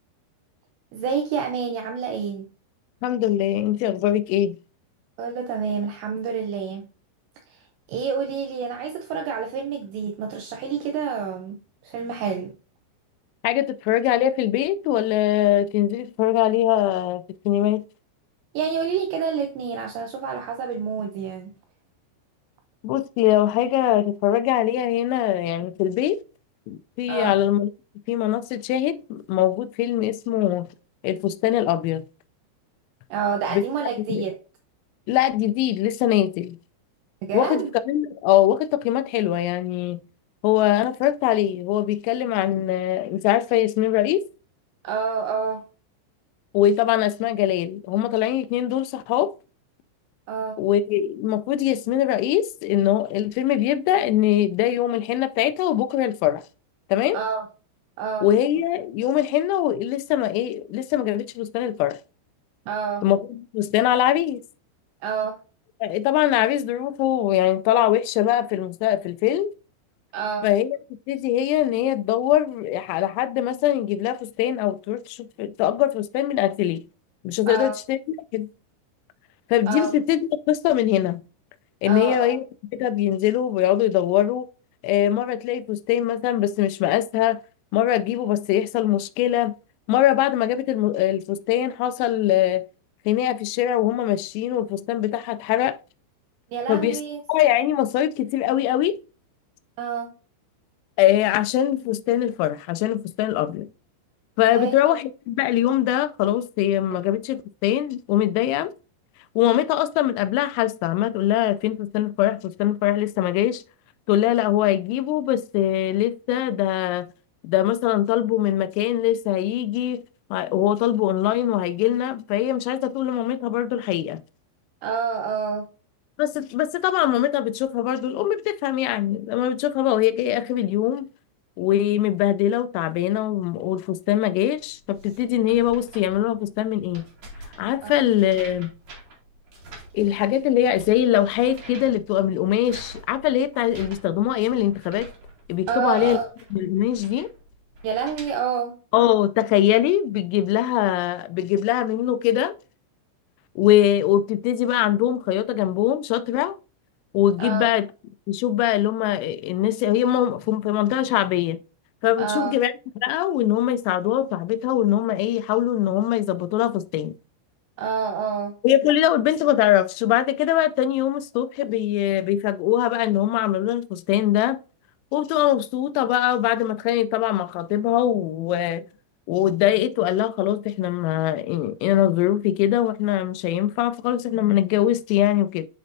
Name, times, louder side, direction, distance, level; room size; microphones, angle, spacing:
voice 1, 0.9-2.5 5.2-6.9 7.5-7.6 7.9-12.5 18.5-21.5 27.1-27.3 33.1-34.4 37.3-37.7 44.8-45.6 50.3-50.6 57.1-57.5 58.0-58.3 62.7-63.1 65.0-65.4 70.1-70.5 77.5-77.8 79.7-79.9 81.8-82.4 96.5-97.2 99.8-100.1 104.5-105.0 124.8-125.7 137.8-137.9 145.7-146.3 147.8-148.8 157.4-157.7 162.2-162.6 167.8-168.6, right 6 dB, 90° right, 2.5 m, -28 dB
voice 2, 3.0-4.6 13.4-17.8 22.8-26.2 26.7-27.7 28.1-30.7 31.0-32.0 33.5-33.6 34.1-34.2 35.1-36.6 37.3-40.0 40.4-44.2 46.5-49.3 50.6-56.4 56.9-57.2 58.2-62.0 63.0-64.4 65.8-69.5 70.4-70.8 71.1-76.8 77.2-78.0 78.3-78.5 79.5-80.2 80.5-81.3 81.8-82.4 82.7-84.5 84.8-87.4 87.7-89.5 89.9-92.6 93.1-95.8 96.7-97.0 97.3-99.0 101.0-103.7 104.4-108.7 109.4-113.6 114.1-117.1 117.4-120.0 120.3-124.2 126.2-131.1 131.6-137.1 137.6-138.7 139.9-145.1 145.5-146.2 146.5-147.3 148.9-152.6 153.6-156.6 157.1-157.9 158.3-161.6 162.0-162.7 163.0-167.1 168.6-174.6 175.1-178.9 179.3-185.7, left 12 dB, 85° left, 3.2 m, -22 dB
sound 1, 134.6-148.3, right 1 dB, 50° right, 2.2 m, -45 dB
10.5 x 4.2 x 2.6 m
omnidirectional pair, 6.0 m